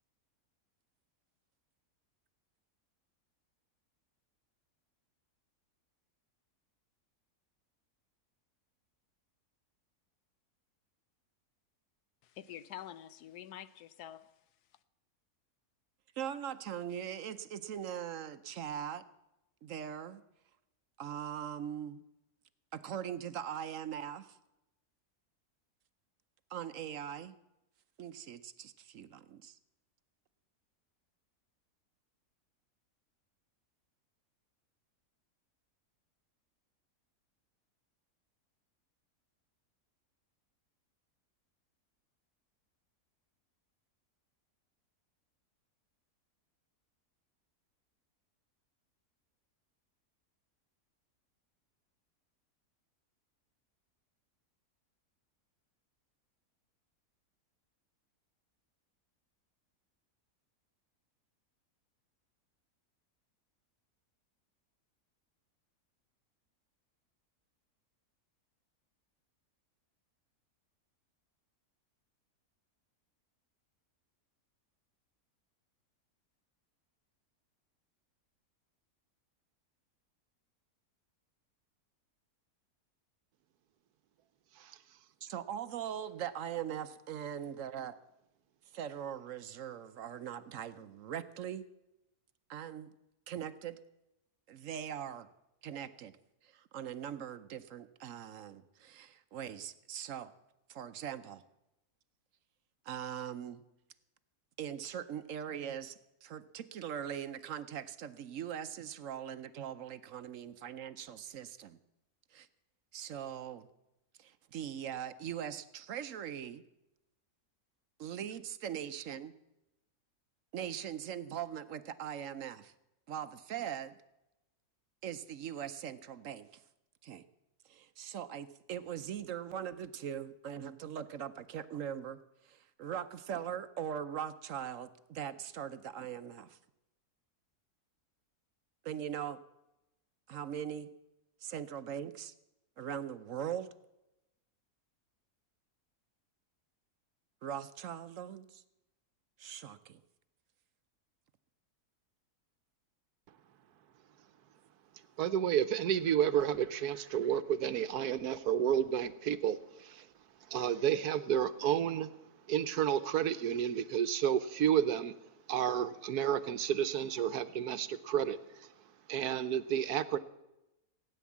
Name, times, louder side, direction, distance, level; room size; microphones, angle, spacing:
voice 1, 12.2-14.4, left 11 dB, 85° left, 1.2 m, -47 dB
voice 2, 16.2-19.0 19.6-20.2 21.0-22.0 22.7-24.4 26.5-27.3 28.0-29.6 85.2-87.9 88.7-91.6 92.5-92.9 93.3-93.8 94.5-95.3 95.6-96.1 96.4-100.3 100.7-101.4 102.9-103.6 104.6-111.8 112.3-112.5 112.9-113.7 114.2-116.6 118.0-119.3 120.5-122.7 123.1-123.9 125.0-126.6 127.0-127.3 127.7-132.2 132.4-136.6 138.8-139.4 140.3-140.9 141.4-142.3 142.8-143.7 147.4-148.6 149.4-150.0, right 9 dB, 65° right, 1.0 m, -41 dB
voice 3, 155.2-160.1 160.5-162.1 162.5-165.1 165.5-168.7 169.1-170.2, right 10 dB, 80° right, 1.3 m, -31 dB
16.5 x 9.4 x 7.2 m
omnidirectional pair, 1.6 m